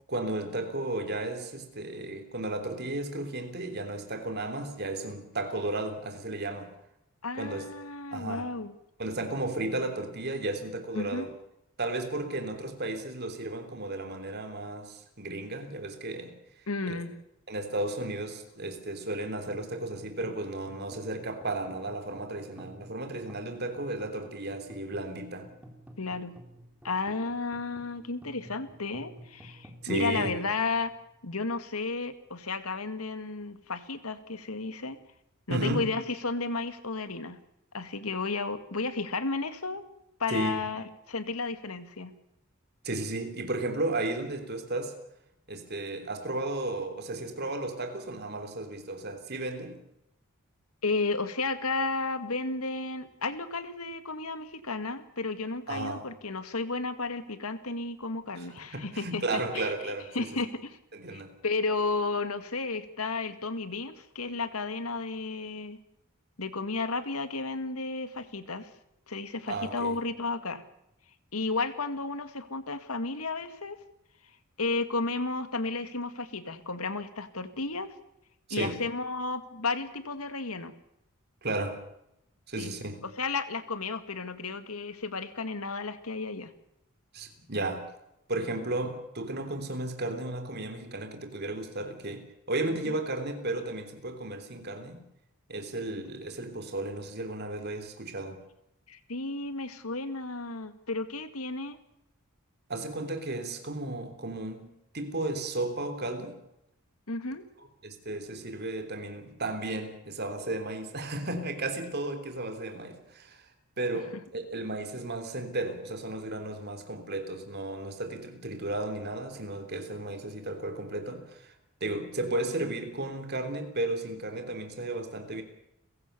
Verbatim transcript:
Cuando el taco ya es, este, cuando la tortilla es crujiente, ya no es taco nada más, ya es un taco dorado, así se le llama. Cuando es, Ah, ajá, wow. cuando están como frita la tortilla, ya es un taco dorado. Tal vez porque en otros países lo sirvan como de la manera más gringa, ya ves que en, en Estados Unidos, este, suelen hacer los tacos así, pero pues no, no se acerca para nada a la forma tradicional. La forma tradicional de un taco es la tortilla así blandita. Claro. Ah, qué interesante, ¿eh? Mira, la Sí. verdad, yo no sé, o sea, acá venden fajitas, que se dice. No tengo idea Ujú. si son de maíz o de harina. Así que voy a, voy a fijarme en eso Sí. para sentir la diferencia. Sí, sí, sí. Y por ejemplo, ahí donde tú estás, este, ¿has probado, o sea, si has probado los tacos o nada más los has visto? O sea, ¿sí venden? Eh, o sea, acá venden, hay locales de comida mexicana, pero yo nunca he ido Ajá. porque no soy buena para el picante ni como carne. Claro, claro, claro. Sí, sí. Entiendo. Pero no sé, está el Tommy Beans, que es la cadena de, de comida rápida que vende fajitas. Se dice Ah, ok. fajitas o burritos acá. Igual cuando uno se junta en familia a veces, eh, comemos, también le decimos fajitas. Compramos estas tortillas y Sí, hacemos varios tipos de relleno. claro. Sí, sí, Sí. O sí. sea, la- las comemos, pero no creo que se parezcan en nada a las que hay allá. S- Ya. Por ejemplo, tú que no consumes carne, una comida mexicana que te pudiera gustar, que obviamente lleva carne, pero también se puede comer sin carne, es el, es el pozole. No sé si alguna vez lo hayas escuchado. Sí, me suena. ¿Pero qué tiene? Haz de cuenta que es como, como un tipo de sopa o caldo. Ujú. Este se sirve también, también es a base de maíz. Casi todo aquí es a base de maíz. Pero e- el maíz es más entero, o sea, son los granos más completos. No, no está tri- triturado ni nada, sino que es el maíz así tal cual completo. Te digo, se puede servir con carne, pero sin carne también sabe bastante bien.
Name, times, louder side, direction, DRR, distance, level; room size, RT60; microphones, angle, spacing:
voice 1, 0.1-6.7 7.4-7.6 8.1-8.5 9.0-11.3 11.8-16.3 17.5-25.5 29.8-30.3 35.5-35.8 40.3-40.6 42.8-44.9 45.5-49.8 55.7-56.1 58.4-58.5 58.7-60.3 60.9-61.3 69.5-70.0 78.5-78.8 81.4-81.8 82.5-83.0 87.1-87.8 88.3-95.0 95.5-98.4 102.7-106.4 107.8-113.5 113.8-121.5 121.8-125.4, right 2 dB, 50° right, 6 dB, 3.5 m, -34 dB
voice 2, 7.2-8.7 10.9-11.3 16.7-17.2 26.0-26.3 26.8-30.9 31.2-35.0 35.5-37.4 37.7-39.8 40.2-42.1 50.8-60.8 61.1-65.8 66.4-68.7 69.1-70.6 71.3-73.8 74.6-77.9 78.5-80.7 82.6-82.7 83.0-86.5 92.9-93.0 98.9-101.8 107.1-107.4, left 3 dB, 90° left, 10 dB, 2.1 m, -33 dB
sound 1, 19.0-31.4, right 1 dB, 5° right, 3.8 m, -52 dB
30.0 x 16.5 x 6.9 m, 0.82 s
head